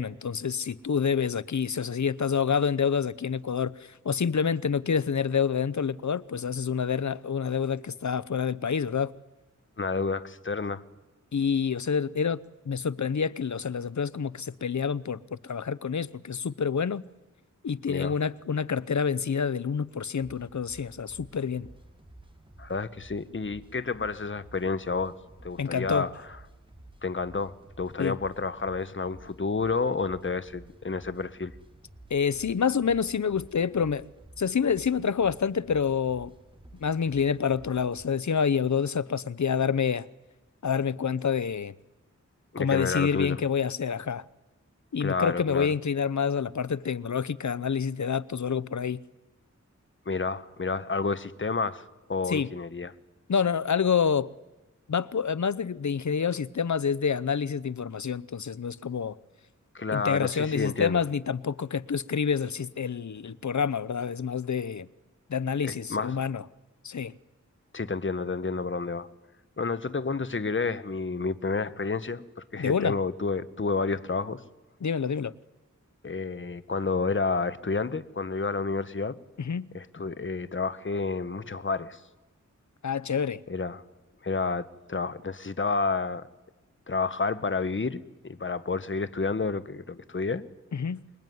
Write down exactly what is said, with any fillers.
Entonces, si tú debes aquí, si, o sea, si estás ahogado en deudas aquí en Ecuador o simplemente no quieres tener deuda dentro del Ecuador, pues haces una deuda, una deuda que está fuera del país, ¿verdad? Una deuda externa. Y, o sea, era, me sorprendía que, o sea, las empresas como que se peleaban por, por trabajar con ellos porque es súper bueno y tienen Ya. una, una cartera vencida del uno por ciento, una cosa así, o sea, súper bien. ¿Sabes que sí? ¿Y qué te parece esa experiencia a vos? ¿Te Me gustaría, encantó. te encantó? ¿Te gustaría Sí. poder trabajar de eso en algún futuro o no te ves en en ese perfil? Eh, sí, más o menos sí me gusté, pero me, o sea, sí me, sí me atrajo bastante, pero más me incliné para otro lado. O sea, sí me ayudó de esa pasantía a darme, a darme cuenta de De cómo que no era lo decidir bien tuyo. qué voy a hacer, ajá. Y me creo que Claro, me voy a claro. inclinar más a la parte tecnológica, análisis de datos o algo por ahí. Mira, mira, ¿algo de sistemas o Sí, ingeniería? no, no, algo va po- más de, de ingeniería o sistemas es de análisis de información, entonces no es como Claro, sí, integración de sí, sistemas entiendo. ni tampoco que tú escribes el, sis- el, el programa, ¿verdad? Es más de, de Es análisis más, humano, sí. sí, te entiendo, te entiendo por dónde va. Bueno, yo te cuento si querés mi, mi primera experiencia, porque De una, tengo, tuve, tuve varios trabajos. dímelo, dímelo. Eh, cuando era estudiante, cuando iba a la universidad, Ujú. estu- eh, trabajé en muchos bares. Ah, chévere. Era, era, tra- necesitaba trabajar para vivir y para poder seguir estudiando lo que, lo que estudié. Ujú.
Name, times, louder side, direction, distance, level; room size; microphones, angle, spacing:
voice 1, 0.0-9.1 11.3-12.4 12.7-17.1 17.6-21.7 25.6-26.1 28.0-28.2 32.1-34.1 34.4-36.3 36.8-40.1 40.6-41.7 42.6-44.2 44.9-49.0 52.3-52.5 53.3-54.3 54.9-59.1 59.9-64.9 65.3-66.4 66.8-67.1 72.6-73.0 74.8-75.3 79.4-79.7 82.8-83.4 90.7-91.0, left 6 dB, 65° left, 0.8 m, -27 dB
voice 2, 9.8-10.8 17.9-18.1 22.6-25.2 25.4-26.1 27.0-31.5 42.5-43.4 45.0-45.7 50.1-51.8 52.1-52.9 59.7-61.0 65.6-66.2 67.7-69.1 69.6-72.2 72.5-74.4 76.0-79.2 79.7-82.0 83.5-83.8 84.2-86.3 86.9-90.4, left 4 dB, 40° left, 1.2 m, -30 dB
sound 1, 20.2-38.1, right 1 dB, 15° right, 2.4 m, -52 dB
25.5 x 22.0 x 9.5 m
wide cardioid pair, 60°, 31 cm